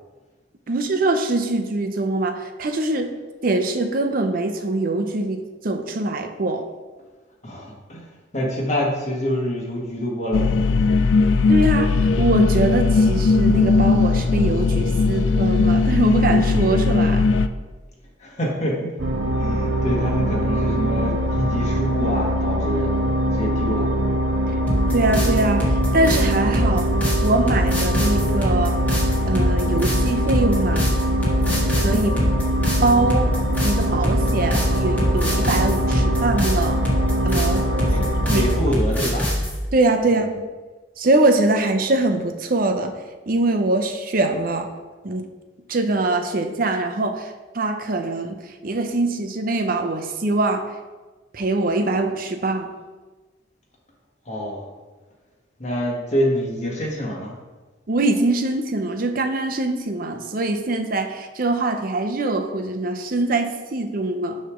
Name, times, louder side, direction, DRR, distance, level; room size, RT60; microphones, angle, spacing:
voice 1, 0.7-3.1 3.4-6.7 11.5-17.3 24.9-26.9 27.2-28.8 29.2-30.9 31.7-32.1 32.8-33.3 33.6-36.8 37.2-37.6 38.3-38.4 39.7-40.5 41.0-43.0 43.3-44.7 45.0-45.3 45.7-50.7 51.3-52.7 57.9-64.4, right 2 dB, 50° right, 6 dB, 0.6 m, -23 dB
voice 2, 7.4-8.1 8.3-10.5 18.2-19.1 19.4-22.9 23.3-23.9 32.0-32.3 37.9-39.3 40.1-40.2 54.2-54.6 55.6-57.3, equal, 35° left, -3 dB, 1.4 m, -26 dB
sound 1, 10.3-17.5, left 4 dB, 75° left, 0.3 m, -18 dB
sound 2, 19.0-38.6, equal, 75° right, 0.8 m, -23 dB
sound 3, 24.7-39.6, equal, 10° left, 1.4 m, -23 dB
6.6 x 3.3 x 6.0 m, 1.3 s
head